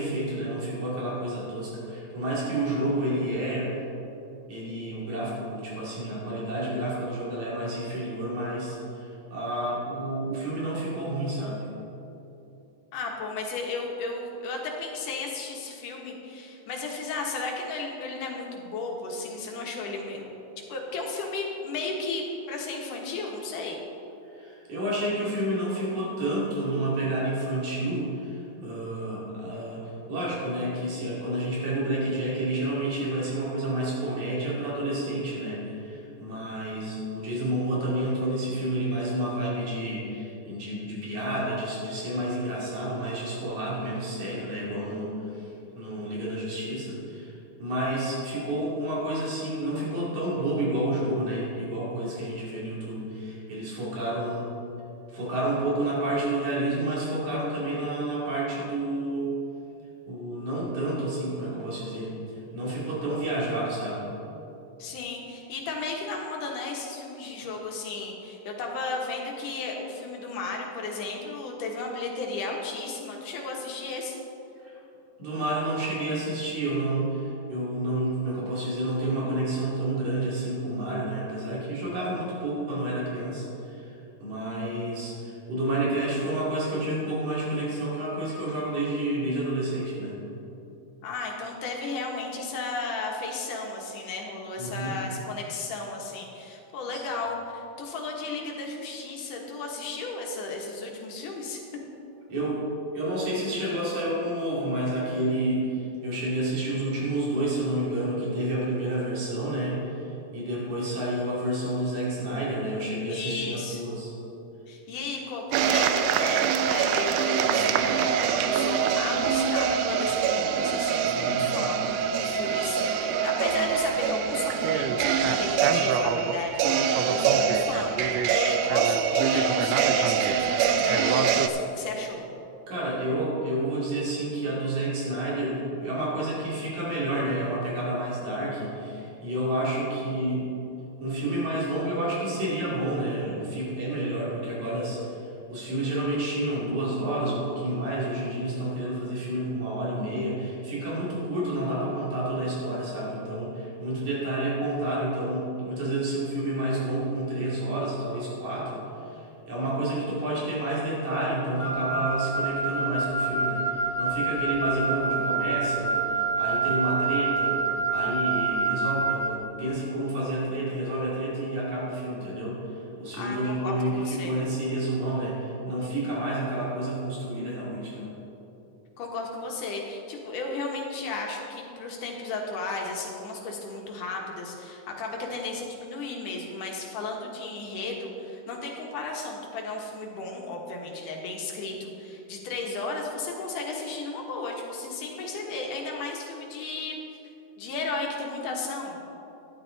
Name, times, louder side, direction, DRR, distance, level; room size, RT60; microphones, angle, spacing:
voice 1, 0.0-3.7 4.5-11.6 24.3-47.3 47.6-54.5 55.1-59.4 60.1-62.2 62.5-64.1 74.6-74.8 75.2-83.9 84.2-90.2 94.6-95.0 96.9-97.0 102.3-102.6 102.9-114.1 117.4-117.7 121.0-121.5 132.7-140.5 141.0-167.6 167.9-178.1, right 1 dB, 70° right, -6 dB, 4.3 m, -30 dB
voice 2, 12.9-20.3 20.7-23.8 64.8-74.2 91.0-101.6 113.1-113.8 114.7-127.9 128.3-132.2 173.1-174.4 179.0-197.2 197.6-199.0, left 3 dB, 85° left, 0 dB, 2.9 m, -34 dB
sound 1, 115.5-131.5, right 7 dB, 85° right, 1.4 m, -24 dB
Wind instrument woodwind instrument, 161.6-169.4, right 4 dB, 45° left, 0.8 m, -27 dB
12.0 x 11.0 x 4.0 m, 2.9 s
omnidirectional pair, 3.6 m